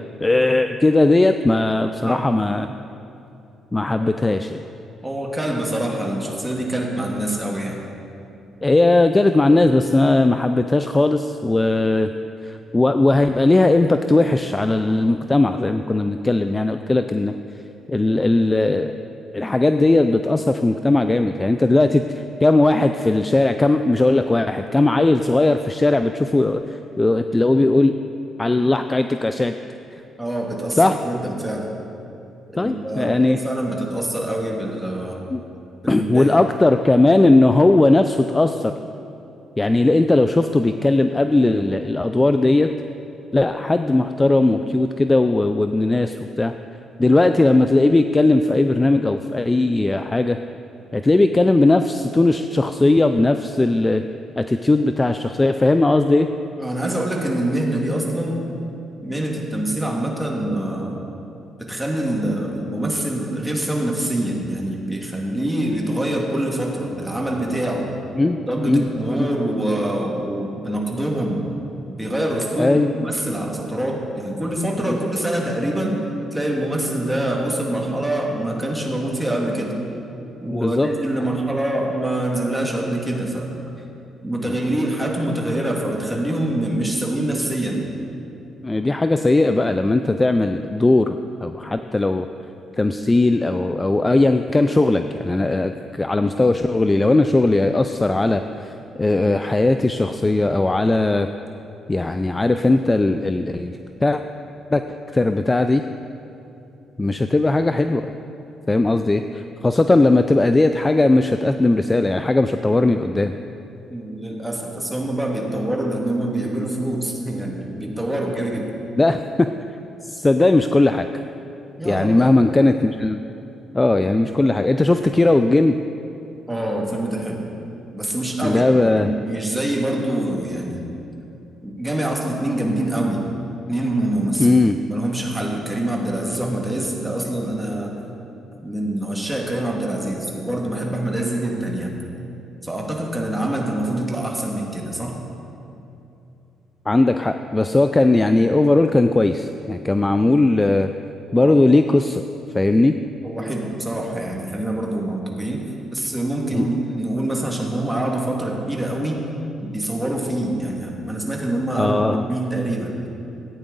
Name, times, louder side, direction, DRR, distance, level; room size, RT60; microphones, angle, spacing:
voice 1, 0.2-2.7 3.7-4.6 8.6-12.1 12.4-17.3 17.9-18.9 19.3-27.9 28.4-29.6 30.8-30.9 32.6-33.4 35.3-35.4 35.9-38.7 39.6-42.7 43.3-46.5 47.0-50.4 50.9-54.0 54.4-56.3 68.2-68.4 68.6-69.3 72.6-72.9 74.9-75.0 80.5-80.9 84.4-84.6 88.6-92.3 92.8-98.7 99.0-101.3 101.9-104.2 104.7-104.8 105.1-105.8 107.0-108.1 108.7-113.3 119.0-119.5 120.0-121.1 121.8-123.2 123.7-125.7 128.4-129.1 134.4-134.8 146.9-150.9 151.3-152.2 152.5-153.0 156.5-156.7 161.8-162.2, left 2 dB, 20° left, 8 dB, 0.3 m, -18 dB
voice 2, 5.0-7.8 30.2-31.7 32.5-35.3 35.8-36.4 56.6-58.4 59.0-61.0 61.6-67.9 68.3-71.5 71.9-76.0 76.3-79.7 80.4-83.5 84.2-87.8 113.9-118.7 121.8-122.3 126.5-127.4 127.9-130.9 131.6-133.2 133.7-138.0 138.5-141.9 142.6-145.2 151.4-151.5 153.2-155.6 155.9-159.2 159.6-161.9 162.3-163.0, right 1 dB, 5° right, -1 dB, 1.9 m, -25 dB
14.0 x 9.0 x 3.9 m, 2.8 s
cardioid pair, 90°, 0 cm